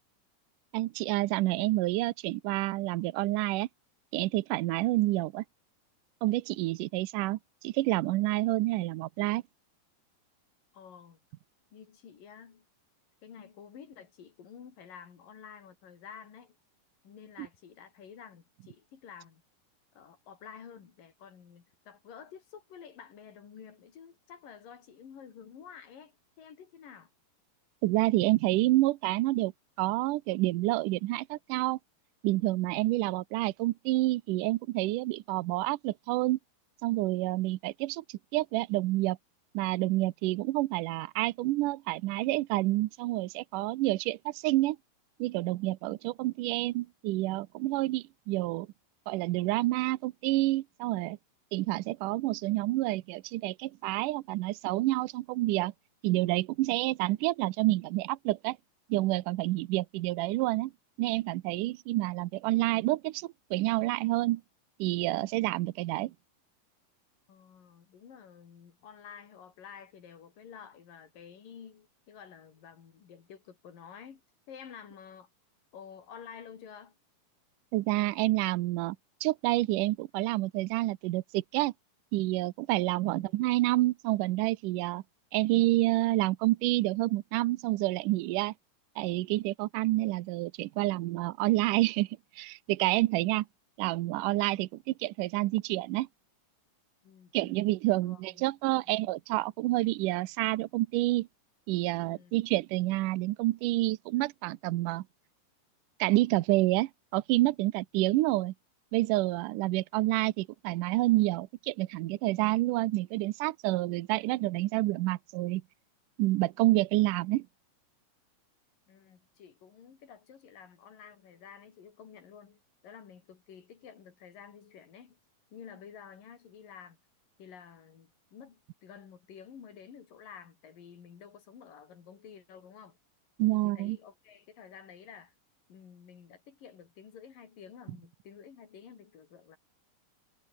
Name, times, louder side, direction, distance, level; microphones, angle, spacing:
voice 1, 0.7-3.7 4.1-5.4 6.2-9.4 27.8-29.5 29.8-31.8 32.2-36.4 36.8-39.2 39.5-44.8 45.2-48.7 49.1-51.2 51.5-55.7 56.0-58.6 58.9-60.7 61.0-64.4 64.8-66.1 77.7-79.0 79.2-81.7 82.1-85.0 85.3-88.5 89.0-92.1 92.4-93.5 93.8-96.1 97.3-101.3 101.7-105.0 106.0-108.5 108.9-115.6 116.2-117.5 133.4-134.0, right 18 dB, 80° right, 2.3 m, -28 dB
voice 2, 10.7-11.2 11.7-12.7 13.2-16.6 17.0-19.4 19.9-27.1 67.3-74.2 74.5-75.3 75.7-76.9 83.1-83.3 97.0-97.7 98.0-98.4 98.9-99.0 102.1-102.4 118.9-125.2 125.5-127.0 127.4-133.0 133.6-135.3 135.7-139.6, left 7 dB, 85° left, 4.8 m, -51 dB
omnidirectional pair, 3.8 m